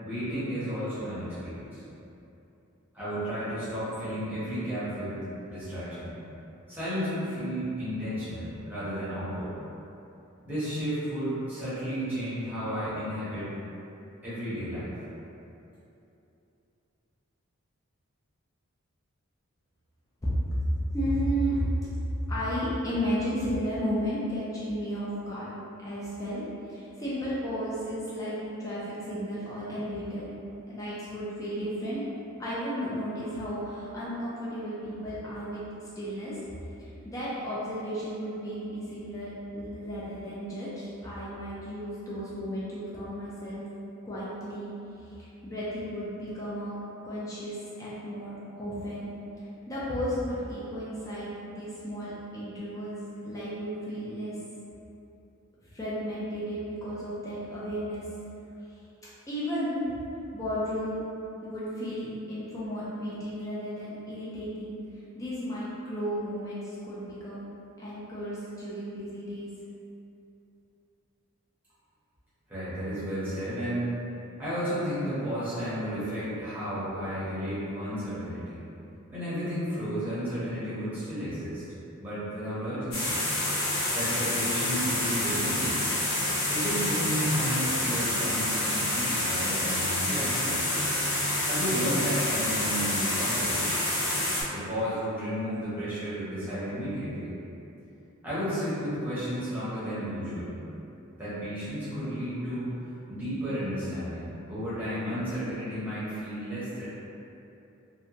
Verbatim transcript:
Waiting is also an experience. I would try to stop filling every gap with distraction. Silence would feel intentional rather than awkward. This shift would subtly change how I inhabit everyday life. Hmm, I imagine similar movement catching me off guard as well. Simple pauses like traffic signal or elevator. Nights would feel different. I would no- notice how uncomfortable people are with stillness. That observation would make me signal l- rather than judge. I might use those moments to ground myself quietly. Breathing would become a conscious act more often. The pause would echo inside these small intervals. Life would feel less fragmented because of that awareness. Even boardroom would feel informative rather than irritating. These micro moments could become anchors during busy days. Right, that is well said. And I also think the pause time would affect how I relate to uncertainty. When everything flows, uncertainty would still exist, but without urgency. Expectations would be reduced. It would make me sometimes fear something rather than reality. I would learn that I can be confident. The pause would remove the pressure to decide immediately. I would sit with questions longer than usual. That patience could lead to deeper understanding. Over time, uncertainty might feel less threatening.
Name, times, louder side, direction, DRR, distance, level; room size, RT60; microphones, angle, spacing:
voice 1, 0.0-1.8 2.9-5.2 5.5-6.2 6.7-9.5 10.4-13.5 14.2-14.9 72.5-73.9 74.4-78.6 79.1-81.6 82.0-83.2 83.9-85.8 86.5-90.6 91.5-93.7 94.5-97.3 98.2-100.5 101.2-106.9, equal, 10° right, -13 dB, 0.8 m, -32 dB
voice 2, 20.2-21.7 22.3-25.5 25.8-26.4 26.7-30.3 30.7-32.1 32.4-36.4 36.8-43.6 44.1-44.7 45.0-46.8 47.0-49.1 49.4-52.9 53.2-54.4 55.6-58.0 58.7-58.8 59.3-60.0 60.3-61.0 61.4-67.5 67.8-69.5, equal, 15° left, -9 dB, 0.4 m, -33 dB
Water running down the bath tub (hard), 82.9-94.4, left 1 dB, 80° left, 0.8 m, -28 dB
2.8 x 2.1 x 2.8 m, 2.9 s
head